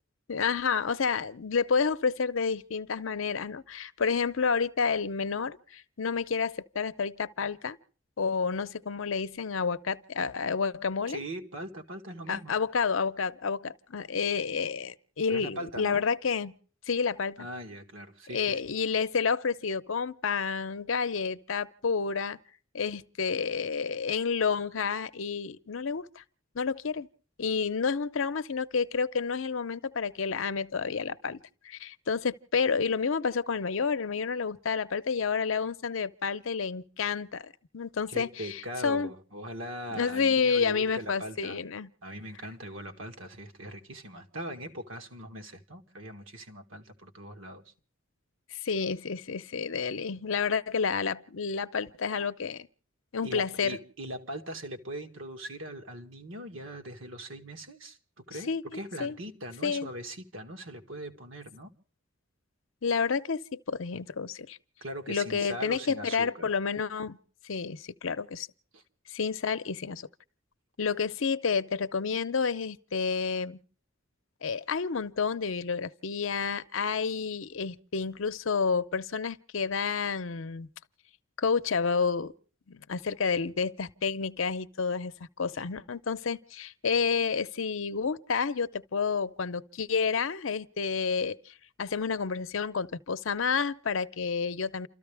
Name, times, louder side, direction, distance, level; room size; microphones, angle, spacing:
voice 1, 0.3-7.8 8.2-11.2 12.3-16.6 16.9-17.5 18.3-22.4 22.7-26.2 26.5-27.1 27.4-31.4 31.6-39.1 39.9-41.9 48.5-52.7 53.1-53.8 58.5-59.2 59.6-59.9 62.8-64.6 65.1-67.2 67.4-68.5 69.1-70.1 70.8-73.6 74.4-80.7 81.4-82.3 82.7-85.1 85.4-91.5 91.8-94.9, left 5 dB, 75° left, 0.7 m, -30 dB
voice 2, 11.1-12.6 15.3-16.0 17.4-18.7 38.1-41.6 42.0-47.7 53.2-58.0 58.3-61.7 64.8-66.5 68.7-68.8, right 1 dB, 70° right, 1.8 m, -40 dB
29.0 x 13.5 x 3.4 m
head